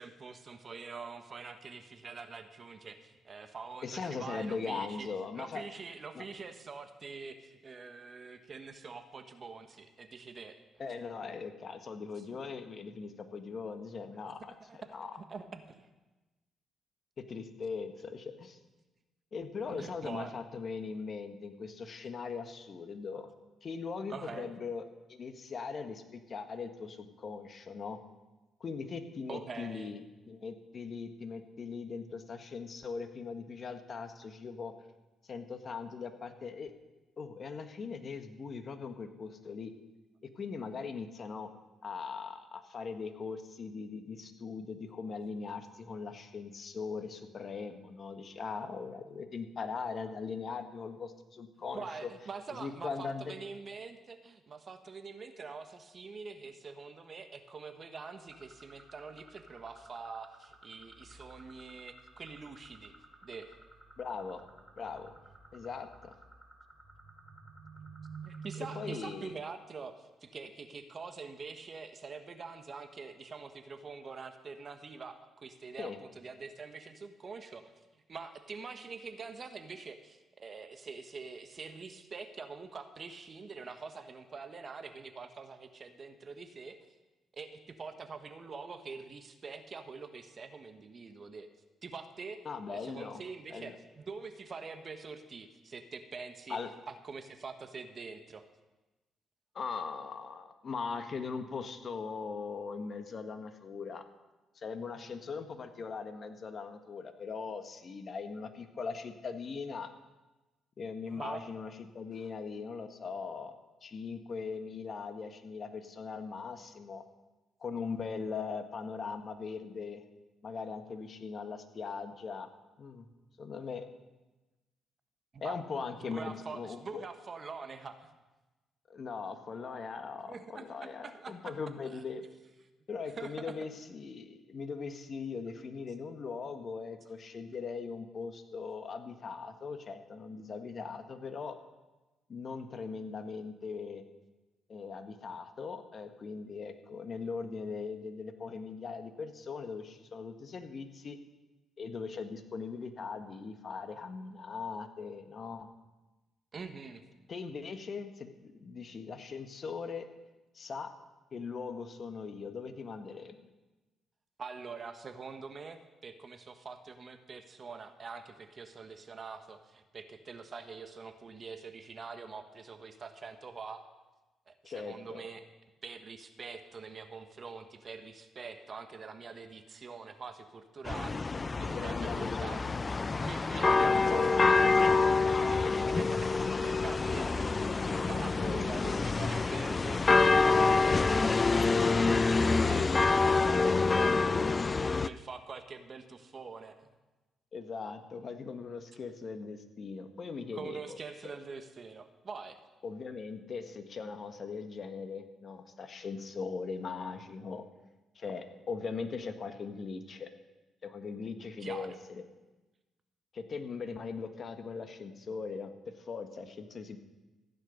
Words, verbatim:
il posto un pochino, un pochino anche difficile da raggiungere. Eh, Che famoso ci senso vai, lo sarebbe fici, ganzo? lo Ma cioè, fici, lo ma- fici e sorti, eh, che ne so, a Poggio Bonzi, e dici te. eh no, eh, cazzo, dico Girone mi rifinisco a poi Girone, cioè no, cioè no, che tristezza, cioè. E però lo sai cosa mi ha Poi, fatto venire in mente in questo scenario assurdo? Che i luoghi ok, potrebbero iniziare a rispecchiare il tuo subconscio, no? Quindi te ti ok, metti lì, ti metti lì, ti metti lì dentro sta ascensore prima di pigiare il tasto, ci io vo- sento tanto di appartenere, e, oh, e alla fine te sbui proprio in quel posto lì. E quindi magari iniziano a, a fare dei corsi di, di- di studio di come allinearsi con l'ascensore supremo, no? Dici, ah, ora dovete imparare ad allinearvi col vostro subconscio, Guarda, ma insomma, così mi ha quando fatto venire andrete... in mente, m'ha fatto venire in mente una cosa simile che secondo me è come quei ganzi che si mettono lì per provare a fare i, i sogni, quelli lucidi. De. Bravo, bravo, esatto. E Chissà, poi, chissà più che altro che, che- che cosa invece sarebbe ganzo anche, diciamo, ti propongo un'alternativa a questa idea appunto sì, di addestrare invece il subconscio, ma ti immagini che ganzata invece eh, se, se- se rispecchia comunque a prescindere una cosa che non puoi allenare, quindi qualcosa che c'è dentro di te e ti porta proprio in un luogo che rispecchia quello che sei come individuo. de- Tipo a ah, te, eh, secondo te bello, bello. invece dove ti farebbe sortire se te pensi Al- a come sei fatto te dentro? Ah, ma credo in un posto in mezzo alla natura. Sarebbe un ascensore un po' particolare in mezzo alla natura, però sì, dai, in una piccola cittadina, io mi immagino Ah, una cittadina di, non lo so, cinquemila, diecimila persone al massimo, con un bel panorama verde, magari anche vicino alla spiaggia. Mm, secondo me è un po' anche sbuca, mezzo, fo- un po'. sbuca follonica. No, Follonia no, Follonia un po' più belli. Però ecco, mi dovessi, mi dovessi io definire in un luogo, ecco, sceglierei un posto abitato, certo non disabitato, però non tremendamente eh, abitato, eh, quindi ecco, nell'ordine de- de- delle poche migliaia di persone dove ci sono tutti i servizi e dove c'è disponibilità di fare camminate, no? Mhm. Te invece, se dici l'ascensore sa che luogo sono io, dove ti manderebbe? Allora, secondo me, per come sono fatto io come persona e anche perché io sono lesionato, perché te lo sai che io sono pugliese originario, ma ho preso questo accento qua, eh, secondo Certo, me, per rispetto nei miei confronti, per rispetto anche della mia dedizione quasi culturale, mi dovrebbe portare, mi, mi dovrebbe portare nel castello di Santa Maria del Fiordo, per fare qualche bel tuffone. esatto, quasi come uno scherzo del destino. Poi io mi Come uno chiedevo, scherzo del destino. Vai. ovviamente, se c'è una cosa del genere, no, sta ascensore magico, cioè, ovviamente c'è qualche glitch, cioè qualche glitch ci deve Chiaro. essere. Cioè te rimani bloccato con l'ascensore, no? Per forza, l'ascensore si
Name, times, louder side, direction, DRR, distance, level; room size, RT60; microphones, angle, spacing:
voice 1, 0.0-5.1 5.3-10.6 12.2-12.4 14.1-15.9 19.7-20.3 24.1-24.5 29.3-29.9 51.7-62.9 63.2-63.6 68.2-69.9 70.2-77.7 78.1-86.8 87.3-91.5 91.8-96.6 96.9-98.4 111.1-111.4 125.3-125.5 126.0-128.1 130.3-131.5 131.9-132.0 133.1-133.6 156.5-157.0 164.4-173.8 174.5-175.4 175.8-182.6 183.2-196.9 200.5-202.6 211.6-212.0, right 4 dB, 50° right, 8 dB, 1.3 m, -45 dB
voice 2, 3.8-5.6 6.1-6.2 10.8-15.1 17.2-18.6 19.3-23.3 23.6-24.8 25.1-28.0 28.6-30.0 30.3-34.7 35.3-36.7 37.2-39.7 40.3-41.5 41.8-52.1 52.5-53.4 64.0-64.4 64.8-65.1 65.5-66.1 68.7-69.4 75.8-76.0 92.4-93.2 93.5-93.8 96.5-96.7 99.5-104.0 104.5-109.9 110.8-113.5 113.8-117.0 117.6-120.0 120.4-122.5 122.8-123.1 123.4-123.9 125.4-127.0 128.9-132.2 132.9-141.6 142.3-144.0 144.7-151.2 151.8-155.7 157.3-160.1 160.5-160.9 161.3-163.4 174.6-175.2 181.7-182.7 183.7-184.5 188.4-189.0 197.5-201.0 202.8-207.6 208.1-210.3 210.8-212.2 213.3-217.0, left 5 dB, 50° left, 7 dB, 1.6 m, -40 dB
sound 1, 58.3-69.2, right 5 dB, 15° right, 5.0 m, -51 dB
sound 2, 180.9-195.1, left 4 dB, 35° left, 0.5 m, -27 dB
15.0 x 9.8 x 5.3 m, 1.1 s
hypercardioid pair, 50°, 0 cm